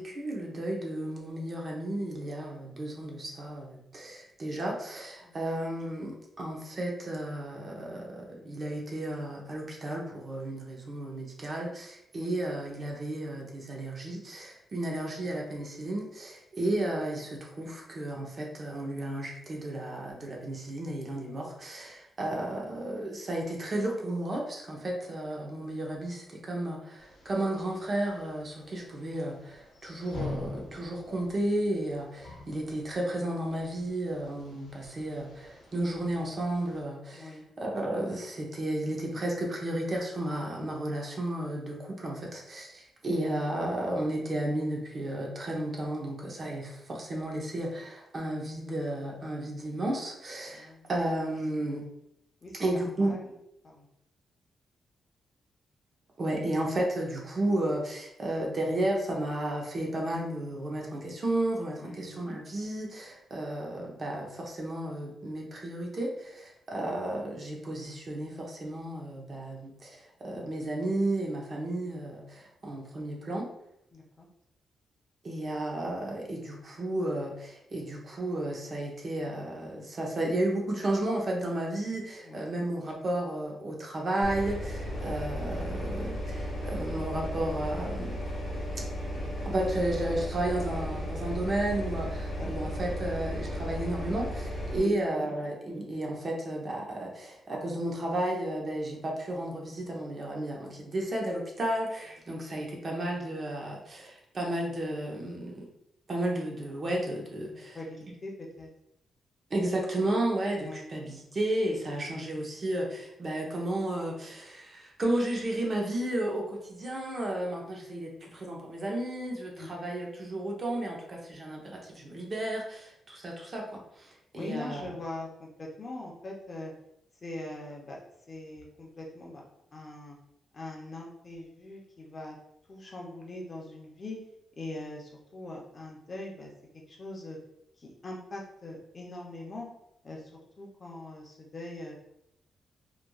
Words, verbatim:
vécu le deuil de mon meilleur ami il y a, heu, deux ans de ça, heu, déjà. Hem, en fait, heu, il a été, heu, à l'hôpital pour, heu, une raison, heu, médicale et heu, il avait, heu, des allergies, une allergie à la pénicilline et heu, il se trouve qu'en fait, heu, on lui a injecté de la de la pénicilline et il en est mort. Heu, ça a été très dur pour moi parce qu'en fait, heu, mon meilleur ami, c'était comme, heu, comme un grand frère, heu, sur qui je pouvais, heu, toujours, heu, toujours compter et heu, il était très présent dans ma vie, heu, on passait, heu, nos journées ensemble, Oui. heu heu, c'était il était presque prioritaire sur ma ma relation, heu, de couple, en fait et heu, on était amis depuis, heu, très longtemps donc ça a forcément laissé un vide, heu, un vide immense. Ouais. Hem Oui, c'est et du coup normal. Pardon. Ouais et en fait, du coup, heu heu, derrière, ça m'a fait pas mal me remettre en question, remettre en question ma vie, heu, bah, forcément, heu, mes priorités. Heu, j'ai positionné forcément, heu, bah, heu, mes amis et ma famille, heu, en premier plan D'accord. et heu et du coup, heu et du coup, heu, ça a été, heu, ça ça il y a eu beaucoup de changements, en fait, dans ma vie, heu, Oui, même bien mon sûr. rapport, heu, au travail, heu heu, mon rapport à en fait, je je je travaille dans un dans un domaine où, heu, où en fait, heu, je travaille énormément et heu Oui. et et en fait, heu, bah, heu, à cause de mon travail, heu, beh, j'ai pas pu rendre visite à mon meilleur ami avant qu'il décède à l'hôpital. Donc ça a été pas mal de, heu, pas mal de, mmh, pas mal de de ouais, de de Culpabilité peut-être? exactement, ouais, de Ouais. culpabilité et ça a changé aussi, heu, bah, comment, heu, comment j'ai géré ma vie, heu, au quotidien. Heu, maintenant, j'essaye d'être plus présent pour mes amis, je Mmh mh. travaille toujours autant, mais en tout cas, si j'ai un impératif, je me libère, tout ça, tout ça, quoi Oui, et non, je heu vois complètement. En fait, heu, c'est, heu, bah, c'est complètement, bah, un un imprévu qui va tout chambouler dans une vie et heu, surtout, heu, un deuil, bah, c'est quelque chose, heu, qui impacte énormément, heu, surtout quand, heu, ce deuil, heu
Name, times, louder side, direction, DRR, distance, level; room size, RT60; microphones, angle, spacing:
voice 1, 0.0-51.9 52.6-53.1 56.2-73.5 75.2-88.2 89.4-105.7 106.1-107.8 109.5-124.9, right 1 dB, 35° right, -1 dB, 0.6 m, -33 dB
sound 1, 27.0-36.8, left 2 dB, 85° left, 0.8 m, -46 dB
voice 2, 37.1-37.5 50.5-50.9 52.4-53.3 53.6-53.9 61.8-62.3 73.9-74.3 82.2-82.5 92.4-92.7 94.7-95.3 107.7-108.7 110.6-110.9 119.6-119.9 124.3-126.7 127.2-128.0 128.3-129.4 129.7-130.2 130.5-132.4 132.7-134.2 134.6-136.5 136.9-137.4 137.8-139.7 140.0-140.3 140.6-142.0, left 2 dB, 35° left, -1 dB, 0.6 m, -42 dB
sound 2, 84.2-94.8, equal, 55° left, 1.2 m, -35 dB
3.0 x 2.4 x 2.2 m, 0.80 s
cardioid pair, 125°, 0 cm